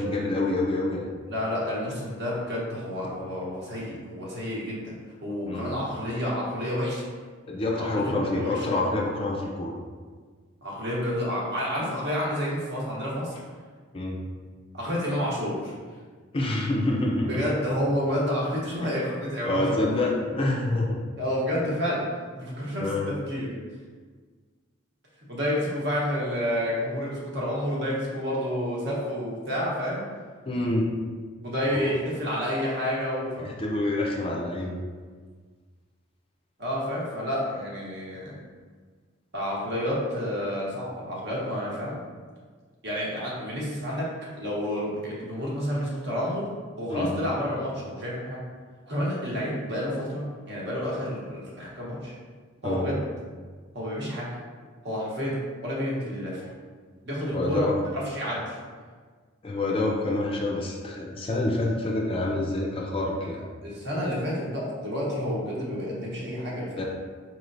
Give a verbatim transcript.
جامد قوي قوي قوي. لا لا الموسم ده بجد هو هو هو سيء، هو سيء جدا، وكمان عقليه عقليه وحشه. دي اكتر حاجه بكرهها فيه، اكتر عقليه بكرهها في الكوره. عقليه بجد، عارف عقليه عامله زي في مصر، عندنا في مصر مين؟ عقليه امام عاشور. بجد هو بجد عقليته شبه عقليه امام اه عاشور. تصدق. اه بجد فعلا بيفكر نفس آه. التفكير. وده يمسكوا فعلا الجمهور، يمسكوا تنمر، وده يمسكوا برضه سف وبتاع، فاهم؟ امم وده يحتفل على اي حاجه و... يحتاجوا يرخم على اللعيبه. اه فاهم، فلا يعني عقليات آه، صعبه، عقليات ما فاهم. يعني عن- فينيسيوس عندك لو الجمهور مثلا مسكوا التنمر، هو خلاص امم طلع بره الماتش، هو مش هيعمل حاجه. وكمان اللعيب بقاله فتره، يعني بقاله اخر اخر كام ماتش، هو اه بجد هو ما بيعملش حاجه. هو حرفيا ولا بينزل يدافع، بياخد هو الكوره ما ده بيعرفش يعدي. هو ده كان وحش أوي، بس تخ- السنة اللي فاتت فاكر كان عامل ازاي، كان خارق يعني. السنه اللي فاتت، لا دلوقتي هو بجد ما بيقدمش اي حاجه للفريق.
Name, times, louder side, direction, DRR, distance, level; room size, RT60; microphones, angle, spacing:
voice 1, 0.0-1.1 5.5-5.7 7.5-9.7 13.9-14.2 16.3-17.3 18.8-18.9 19.4-21.1 22.8-23.1 30.5-30.9 31.7-31.9 33.4-34.8 46.9-47.1 52.6-53.0 57.3-57.8 59.4-63.4 66.8-66.9, left 2 dB, 25° left, -1 dB, 0.4 m, -27 dB
voice 2, 1.3-4.9 5.2-7.1 7.8-8.7 10.6-13.4 14.7-15.7 17.3-19.8 21.2-22.1 22.3-23.5 25.3-30.0 31.4-33.5 36.6-38.4 39.3-42.0 42.8-46.5 46.8-48.4 48.9-52.1 52.6-53.0 53.7-54.3 54.8-56.5 57.0-58.6 63.6-66.8, equal, 55° right, -5 dB, 1.0 m, -29 dB
4.3 x 3.1 x 2.6 m, 1.5 s
head